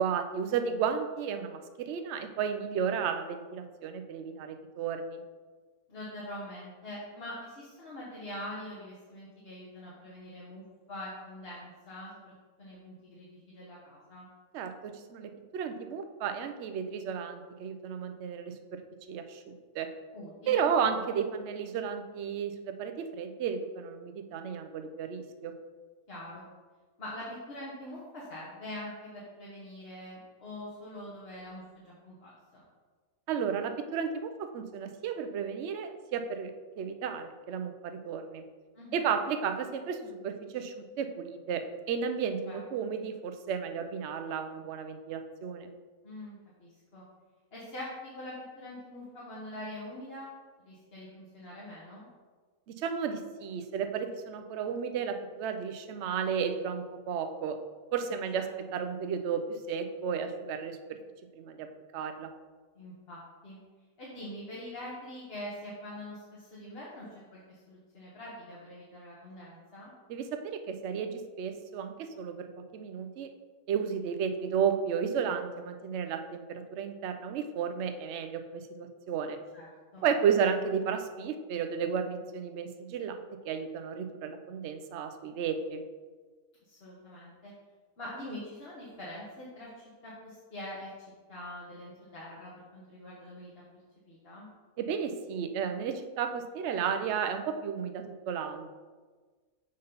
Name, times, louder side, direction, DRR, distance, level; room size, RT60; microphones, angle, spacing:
voice 1, 0.0-5.2 14.5-18.8 19.1-19.9 20.5-25.5 33.3-38.4 38.9-45.7 52.8-57.6 57.9-58.4 58.7-59.4 59.7-61.0 61.4-61.7 61.9-62.3 70.1-73.3 73.7-79.4 80.0-85.8 94.8-98.7, right 7 dB, 60° right, 7 dB, 0.8 m, -33 dB
voice 2, 5.9-14.3 20.1-20.6 26.1-26.4 27.0-32.6 38.7-39.1 42.5-42.6 46.0-47.0 47.5-50.3 50.7-52.0 58.4-58.5 62.7-63.6 64.0-69.9 79.5-80.0 86.6-87.5 88.0-93.5 94.1-94.5, left 1 dB, 45° left, -6 dB, 1.4 m, -44 dB
6.6 x 5.4 x 4.0 m, 1.4 s
omnidirectional pair, 1.5 m